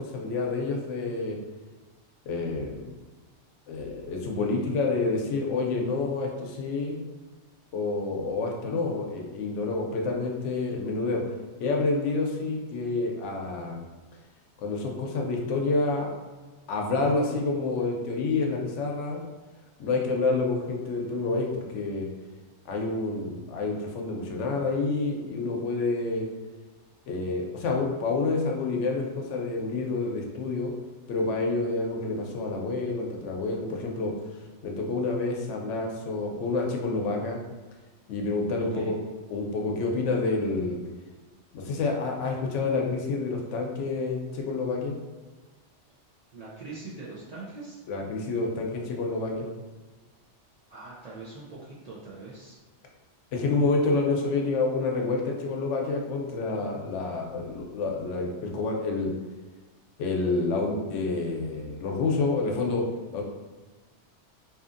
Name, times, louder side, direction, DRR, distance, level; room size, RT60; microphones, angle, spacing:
voice 1, 0.0-1.4 2.3-2.9 3.7-7.0 7.7-11.2 11.6-13.8 14.6-16.1 16.7-19.2 19.8-22.1 22.7-26.2 27.1-30.7 31.1-34.1 34.6-37.4 38.1-39.0 39.3-40.8 41.5-44.9 47.9-49.5 53.3-59.1 60.0-62.8 63.1-63.2, left 3 dB, 85° left, 1 dB, 0.9 m, -28 dB
voice 2, 38.6-39.0 46.3-47.8 50.7-52.6, right 3 dB, 50° right, -7 dB, 0.5 m, -42 dB
2.7 x 2.5 x 2.5 m, 1.3 s
omnidirectional pair, 1.2 m